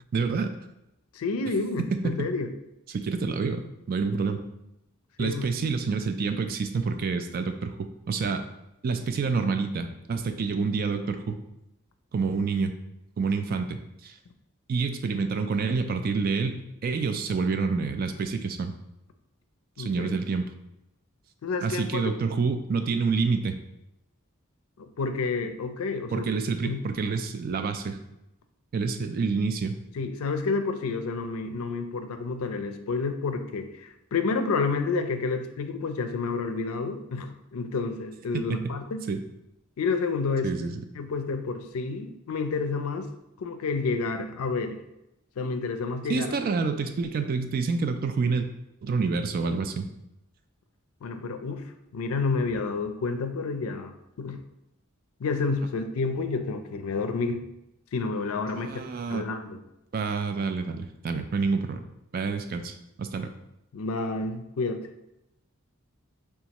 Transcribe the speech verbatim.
¿De verdad? Sí, digo, en serio. Si quieres te la digo, no hay un problema. La Sí, especie y los señores del tiempo existen porque está el Doctor Who. O sea, la especie era normalita hasta que llegó un día Doctor Who, como un niño, como un infante. Y experimentaron con él y a partir de él, ellos se volvieron eh, la especie que son, ok. señores del tiempo. ¿Tú sabes qué? Así que Por- Doctor Who no tiene un límite, Porque, ok, o sea, porque él es, el, porque él es la base, él es el, el inicio. sí, sabes que de por sí, o sea, no me, no me importa como tal el spoiler porque, primero, probablemente de aquí a que lo expliquen, pues ya se me habrá olvidado. Entonces, esa es una parte. Sí, Y lo segundo sí, es sí, sí. que, pues de por sí, me interesa más como que el llegar a ver. O sea, me interesa más Sí, está llegar. raro, te explican, te, te dicen que Doctor Who viene de otro universo o algo así. Bueno, pero uff, mira, no me había dado cuenta, pero ya, ya se nos pasó el tiempo y yo tengo que irme a dormir. Si no me veo la hora, me quedo Ah, hablando. va, dale, dale, dale, no hay ningún problema. Vaya, descansa. Hasta luego. Bye, cuídate.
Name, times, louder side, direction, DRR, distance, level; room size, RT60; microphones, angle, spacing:
voice 1, 0.1-0.6 1.9-2.3 2.9-4.4 5.2-8.4 8.8-11.4 12.1-12.7 13.2-14.2 14.7-18.7 19.8-20.5 21.6-23.6 26.1-28.0 28.7-29.8 38.5-38.7 39.1-39.2 40.4-40.8 46.1-48.5 48.8-49.9 58.6-59.3 59.9-61.8 62.1-63.3, right 4 dB, 45° right, 7 dB, 0.3 m, -28 dB
voice 2, 1.1-2.5 5.2-5.5 19.8-20.2 21.4-22.1 24.8-26.3 26.6-26.8 30.0-39.1 39.8-40.5 41.0-43.1 43.4-44.8 45.4-46.3 51.0-51.7 51.9-53.9 54.2-54.4 55.2-57.4 57.9-58.7 59.1-59.6 63.7-64.9, left 4 dB, 80° left, 7 dB, 0.4 m, -29 dB
5.2 x 2.3 x 2.9 m, 0.88 s
head